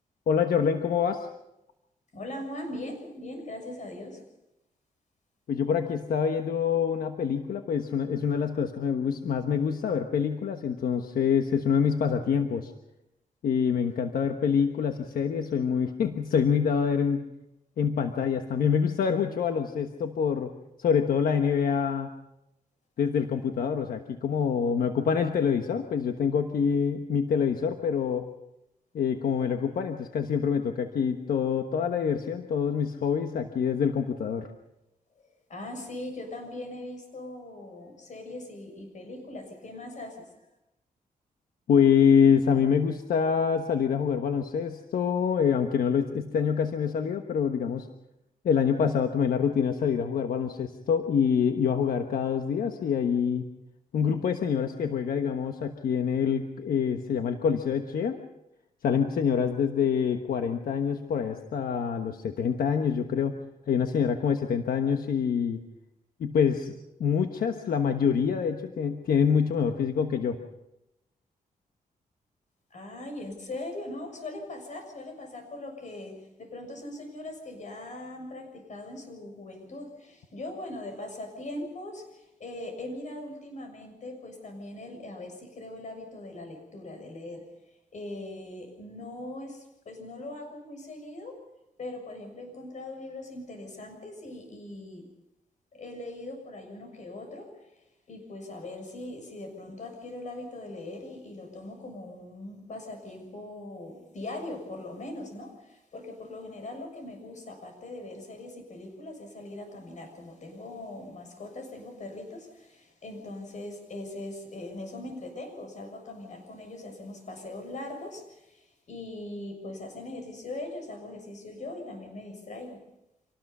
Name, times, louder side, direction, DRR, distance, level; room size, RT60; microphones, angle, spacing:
voice 1, 0.3-1.3 5.5-12.7 13.4-17.2 17.8-20.5 20.8-22.1 23.0-28.3 28.9-34.5 41.7-47.9 48.4-53.5 53.9-58.2 58.8-63.4 63.7-65.6 66.2-66.7 67.0-70.4, left 7 dB, 85° left, 6 dB, 1.3 m, -26 dB
voice 2, 2.1-4.3 35.5-40.4 72.7-87.4 87.9-91.4 91.8-95.1 95.7-97.7 98.1-122.8, left 2 dB, 55° left, 4 dB, 6.7 m, -40 dB
26.5 x 19.0 x 5.5 m, 0.89 s
cardioid pair, 100°, 15 cm